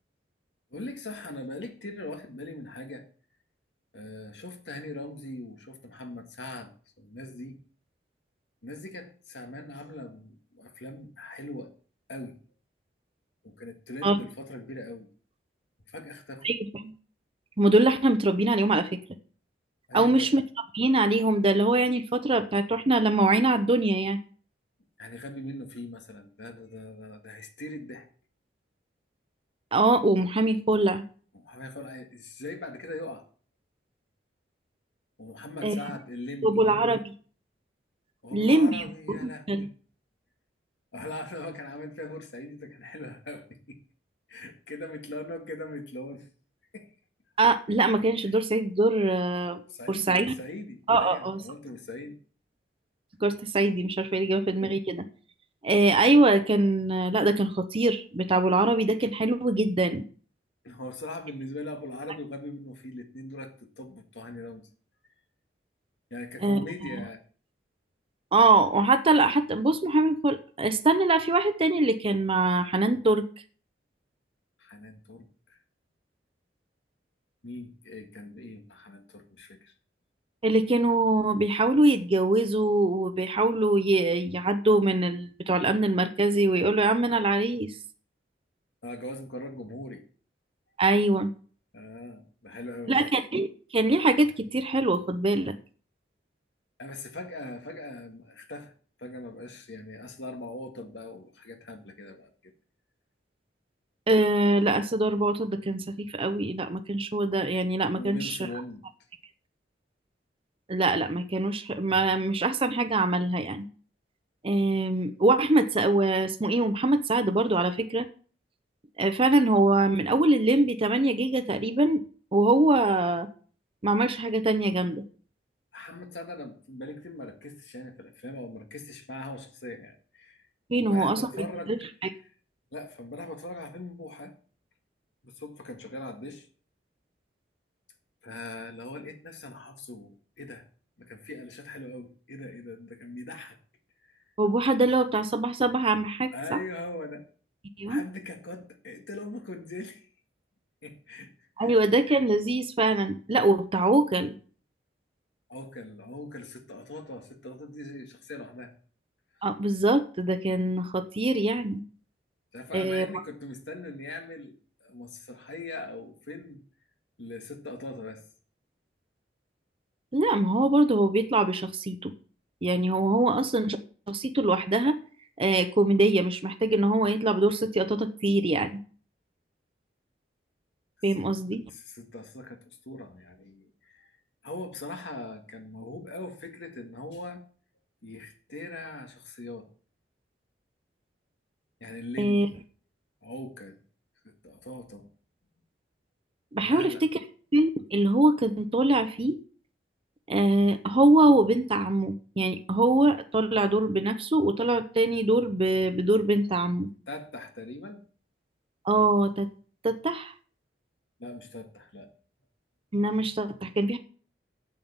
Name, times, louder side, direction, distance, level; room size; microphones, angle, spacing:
voice 1, 0.7-3.0 3.9-6.7 7.0-7.6 8.6-11.7 12.1-12.4 13.4-15.1 15.9-16.5 19.9-20.3 25.0-28.1 31.3-33.3 35.2-36.6 38.2-39.7 40.9-43.8 44.3-46.3 46.7-46.9 48.2-48.3 49.7-52.2 54.1-54.3 60.6-64.7 66.1-67.2 74.6-75.6 77.4-79.7 88.8-90.0 91.7-93.0 96.8-98.7 99.0-102.5 108.0-108.9 125.7-130.4 130.8-131.8 132.7-134.3 135.2-136.5 138.2-140.6 141.0-143.6 144.1-144.2 146.3-147.2 147.8-150.1 150.8-151.3 151.6-151.8 155.5-158.7 162.5-166.6 167.2-168.2 181.6-184.1 184.4-187.4 188.0-189.7 191.8-192.6 193.2-193.8 194.2-195.1 196.6-197.0 207.1-208.0 211.2-212.1, left 2 dB, 80° left, 1.9 m, -40 dB
voice 2, 17.6-18.9 19.9-20.4 20.7-24.2 29.7-31.0 35.6-35.7 36.4-37.0 38.3-39.7 47.4-49.6 49.9-50.3 50.9-51.4 53.2-55.0 55.6-60.0 66.4-66.6 68.3-73.2 80.4-87.7 90.8-91.3 92.9-93.5 93.7-95.6 104.1-108.4 110.7-113.7 114.4-118.1 119.0-122.0 122.3-123.3 123.8-125.0 130.7-131.2 131.7-131.8 144.4-146.6 147.8-148.0 151.6-154.3 159.4-161.8 162.7-163.1 170.1-172.1 172.6-173.8 174.1-175.0 175.4-178.7 181.0-181.6 192.2-192.5 196.5-197.1 197.5-199.4 200.3-206.9 208.8-209.5 209.8-210.3 212.9-214.0, right 2 dB, 30° right, 0.7 m, -23 dB
8.8 x 7.7 x 7.3 m
head